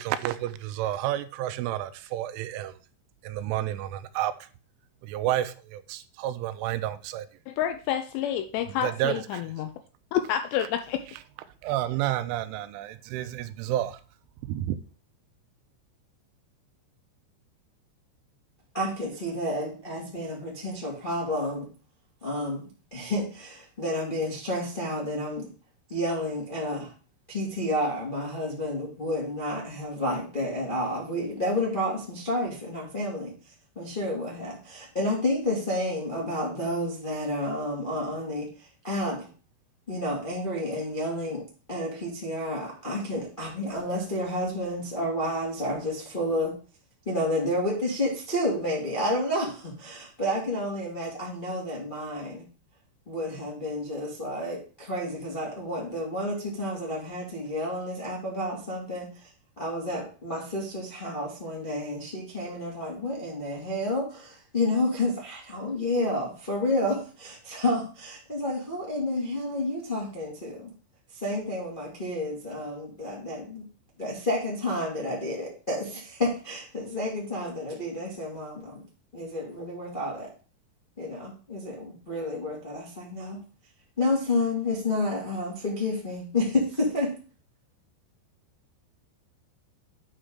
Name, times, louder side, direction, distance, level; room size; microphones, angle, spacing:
voice 1, 0.0-2.7 3.2-4.3 5.0-7.3 8.8-9.4 11.6-14.0 14.4-14.8, right 13 dB, 90° right, 3.2 m, -30 dB
voice 2, 7.5-9.7 10.1-11.0, left 10 dB, 85° left, 2.5 m, -29 dB
voice 3, 18.7-21.7 22.2-25.5 25.9-26.9 27.3-33.3 33.7-39.3 39.9-41.4 41.7-46.5 47.0-52.4 53.0-59.3 59.6-70.7 71.1-73.7 74.0-78.8 79.1-80.3 81.0-83.4 84.0-87.1, left 1 dB, 45° left, 0.6 m, -30 dB
8.8 x 3.8 x 6.3 m
omnidirectional pair, 5.4 m